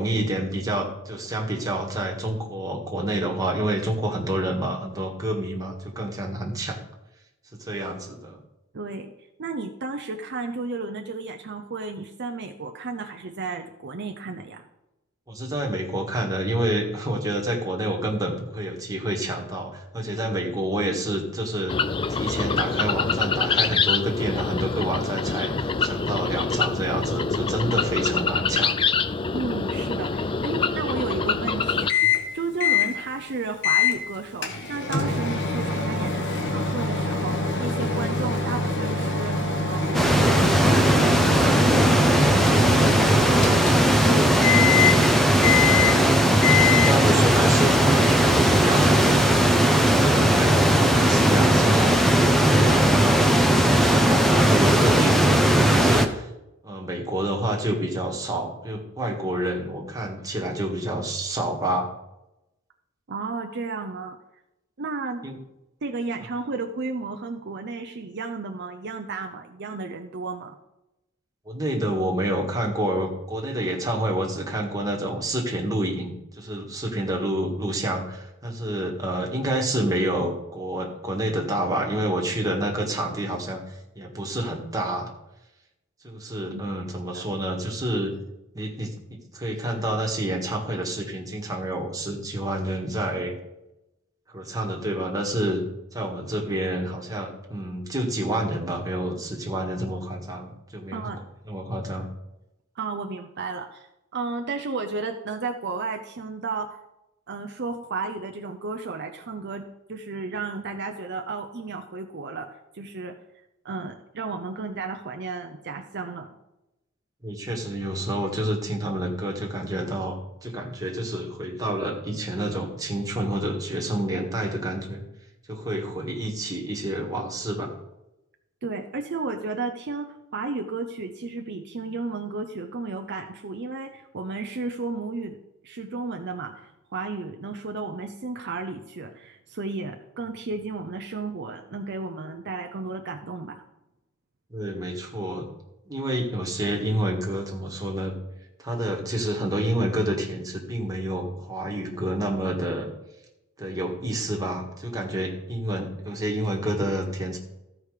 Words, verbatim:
易一点，比较就相比较在中国国内的话，因为中国很多人嘛，很多歌迷嘛，就更加难抢，是这样子的。对，那你当时看周杰伦的这个演唱会，你是在美国看的还是在国内看的呀？我是在美国看的，因为我觉得在国内我根本不会有机会抢到，而且在美国我也是就是提前打开网站，打开很多个电脑、很多个网站才抢到两场这样子，就真的非常难抢。嗯，是的。哎，那我有一个问题，周杰伦他是华语歌手，那当时你去参加演唱会的时候，那些观众大部分呃，美国的话就比较少，就外国人我看起来就比较少吧。哦，这样啊，那因这个演唱会的规模和国内是一样的吗？一样大吗？一样的人多吗？国内的我没有看过，国内的演唱会我只看过那种视频录影，就是视频的录录像，但是呃，应该是没有国国内的大吧，因为我去的那个场地好像也不是很大，就是嗯，怎么说呢？就是你你你可以看到那些演唱会的视频，经常有十几万人在合唱的，对吧？但是在我们这边好像嗯，就几万人吧，没有十几万人这么夸张，就没有国内嗯，那么夸张。啊，我明白了。嗯，但是我觉得能在国外听到，嗯，说华语的这种歌手来唱歌，就是让大家觉得哦，一秒回国了，就是嗯，让我们更加的怀念家乡了。你确实有时候就是听他们的歌，就感觉到，就感觉就是回到了以前那种青春或者学生年代的感觉，就会回忆起一些往事吧。对，而且我觉得听华语歌曲其实比听英文歌曲更有感触，因为我们是说母语是中文的嘛，华语能说到我们心坎儿里去，所以更贴近我们的生活，能给我们带来更多的感动吧。对，没错，因为有些英文歌怎么说呢？它的其实很多英文歌的填词并没有华语歌那么的的有意思吧，就感觉英文有些英文歌的填词。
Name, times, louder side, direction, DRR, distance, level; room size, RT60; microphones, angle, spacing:
voice 1, 0.0-6.8 7.5-8.4 15.3-21.8 22.1-28.8 46.5-49.3 49.6-56.3 56.6-61.9 65.2-65.4 71.5-85.1 86.0-88.1 88.5-93.4 94.3-95.6 95.9-101.1 101.5-102.1 117.2-120.2 120.4-125.0 125.5-127.7 144.5-145.5 145.9-148.1 148.6-152.9 153.6-157.4, right 1 dB, 20° right, -1 dB, 1.7 m, -28 dB
voice 2, 8.7-9.1 9.4-14.6 29.3-31.9 32.3-36.2 36.5-43.2 43.4-46.1 63.1-64.2 64.8-65.3 65.8-70.6 86.5-86.6 87.1-87.2 100.9-101.2 102.8-106.8 107.3-112.5 112.7-113.2 113.6-116.3 128.6-135.4 135.6-143.6, right 3 dB, 55° right, 4 dB, 0.7 m, -33 dB
sound 1, 21.7-31.9, left 5 dB, 25° left, 0.3 m, -25 dB
Microwave oven, 31.9-32.3 32.6-32.9 33.6-34.0 34.4-44.1 44.4-45.1 45.4-46.1 46.4-47.1, left 6 dB, 60° left, 1.4 m, -24 dB
sound 2, 39.9-56.1, right 1 dB, ahead, 0.7 m, -18 dB
14.0 x 5.0 x 4.9 m, 0.92 s
head